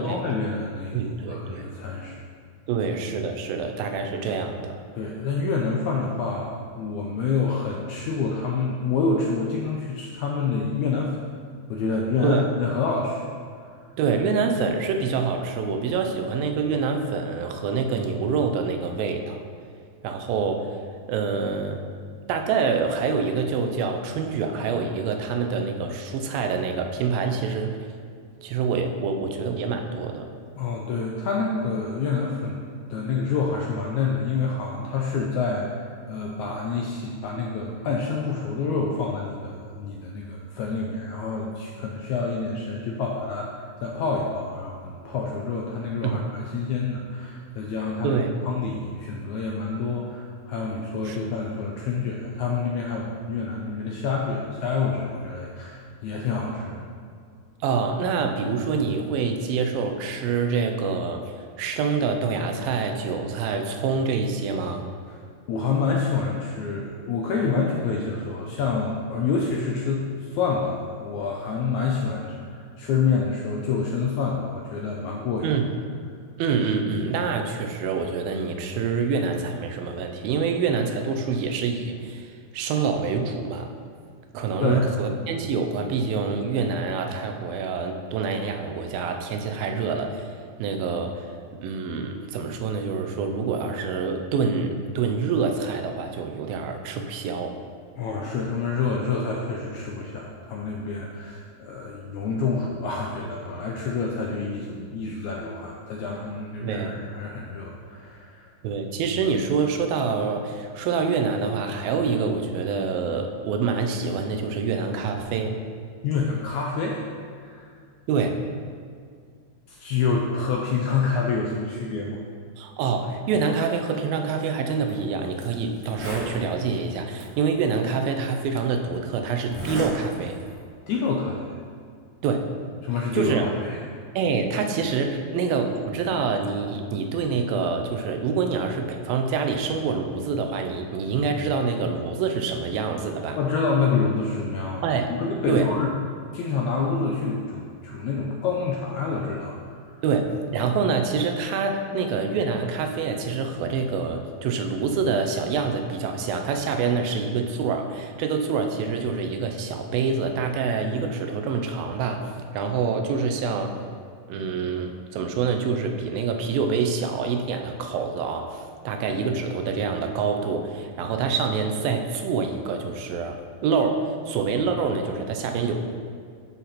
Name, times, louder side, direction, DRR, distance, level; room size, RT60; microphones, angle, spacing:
voice 1, 0.0-2.2 4.9-11.2 11.7-13.2 13.5-13.8 30.6-32.6 32.9-56.8 65.1-65.2 65.5-70.0 70.3-75.5 84.6-84.8 98.0-108.5 116.0-117.0 117.4-117.7 119.7-122.2 130.9-131.4 132.8-133.8 143.4-145.9 146.3-149.8, left 4 dB, 80° left, -1 dB, 1.7 m, -27 dB
voice 2, 0.9-1.7 2.7-4.8 12.2-12.4 14.0-19.4 20.0-20.8 21.1-21.9 22.3-27.9 28.4-30.3 46.0-46.2 48.0-48.3 51.1-51.2 57.6-64.9 75.4-75.7 76.4-83.7 84.3-90.3 90.6-91.3 91.6-97.6 106.6-107.0 108.6-115.6 118.1-118.4 122.6-130.4 132.2-132.5 133.1-133.5 134.2-143.4 144.8-145.2 145.5-145.7 150.0-163.8 164.3-175.9, right 5 dB, 90° right, 5 dB, 2.5 m, -26 dB
Zipper (clothing), 124.7-124.9 125.4-125.5 125.8-126.3 127.2-127.3 128.2-128.3 129.4-129.9 130.2-130.6, equal, 65° right, 0.6 m, -33 dB
12.0 x 4.1 x 4.2 m, 2.1 s
omnidirectional pair, 4.0 m